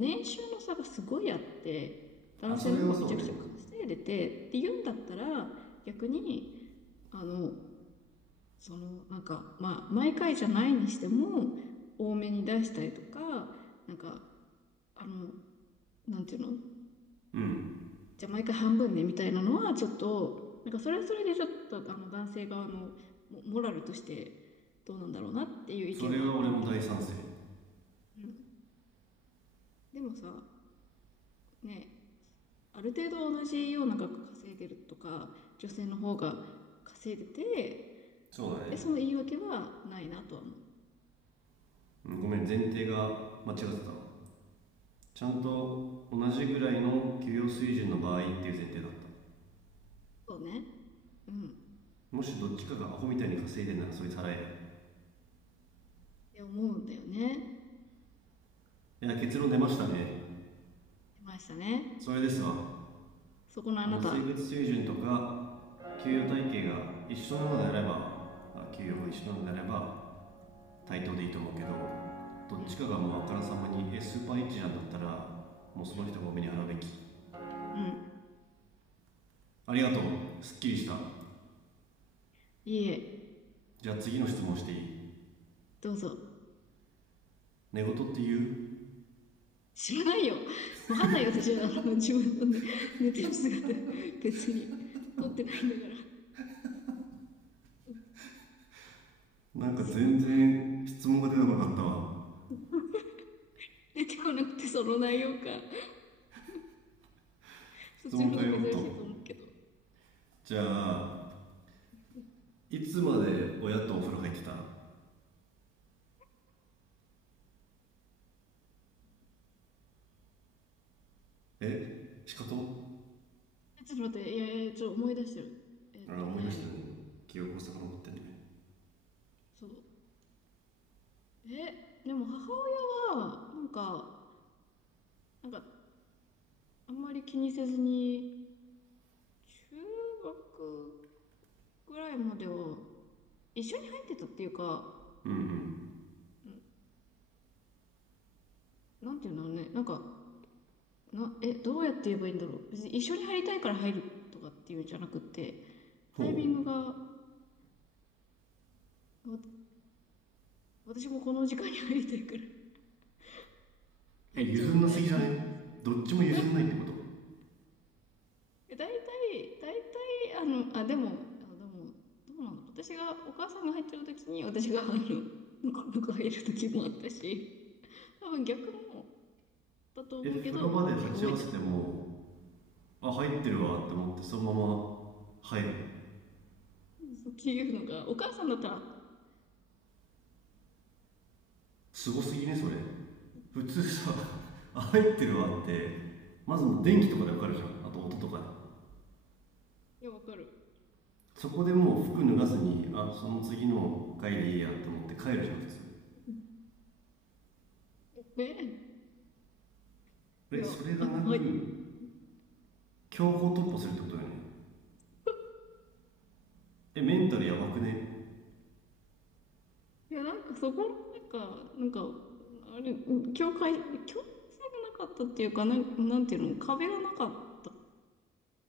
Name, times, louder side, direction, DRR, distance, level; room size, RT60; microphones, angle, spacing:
voice 1, 0.0-1.9 2.4-3.2 3.7-5.5 5.9-6.4 7.1-7.5 8.6-11.5 12.0-13.6 13.9-14.2 15.0-15.3 16.1-16.6 18.2-20.3 20.6-22.9 23.3-24.3 24.9-26.5 28.2-28.3 29.9-30.4 31.6-31.8 32.7-34.1 34.4-34.7 35.0-35.3 35.6-36.4 36.9-37.7 38.7-40.5 50.3-50.6 51.3-51.5 56.3-57.4 61.2-61.9 63.5-64.2 66.1-66.4 68.9-69.2 70.8-71.0 72.6-72.8 75.9-76.1 77.7-78.0 82.7-83.0 85.8-86.2 89.8-96.0 97.9-98.0 99.9-100.1 102.5-103.0 103.6-103.7 103.9-105.9 106.5-106.6 107.7-109.1 112.1-112.2 123.9-125.5 125.9-126.7 129.6-129.8 131.4-131.7 132.0-134.0 135.4-135.6 136.9-138.2 139.7-140.3 140.6-140.9 141.9-142.8 143.6-144.8 146.4-146.6 149.0-150.0 151.1-154.0 154.3-155.7 156.2-156.9 159.2-159.4 160.9-162.5 163.2-163.5 164.4-165.3 166.0-166.4 168.7-171.9 172.3-175.2 175.6-177.4 177.9-179.0 180.0-181.3 187.0-188.8 193.3-193.6 200.0-200.5 206.3-206.4 208.1-208.7 210.5-211.4 215.3-215.4 220.1-220.9 221.3-222.1 222.4-224.2 224.6-227.3 227.6-227.7, left 5 dB, 35° left, 11 dB, 1.0 m, -35 dB
voice 2, 2.4-3.3 17.3-17.7 25.9-27.3 38.3-38.8 42.0-44.0 45.2-45.8 46.1-48.9 52.1-54.5 59.0-60.2 62.1-62.6 63.8-65.3 66.0-68.1 68.5-69.9 70.9-71.9 72.5-75.3 75.7-76.9 79.7-81.1 83.8-84.9 87.7-88.6 90.8-91.2 91.8-91.9 93.2-93.3 93.6-94.0 94.3-94.5 95.2-95.7 96.3-97.0 98.2-98.4 98.7-99.0 99.5-100.6 101.0-102.1 106.3-106.5 107.4-107.8 108.1-108.8 110.4-111.1 112.7-114.7 121.6-121.9 122.3-122.7 126.1-127.0 127.3-128.3 145.2-145.7 156.1-156.4 164.3-165.3 165.8-167.0 180.2-182.0 183.0-184.9 185.4-185.9 191.9-192.9 193.5-196.0 196.5-198.5 201.4-205.9 210.5-211.6 213.1-214.4 216.9-218.0, right 4 dB, 85° right, 3 dB, 2.0 m, -32 dB
sound 1, 64.5-77.9, right 1 dB, 20° right, 5.1 m, -47 dB
14.5 x 14.0 x 5.2 m, 1.4 s
cardioid pair, 90°, 20 cm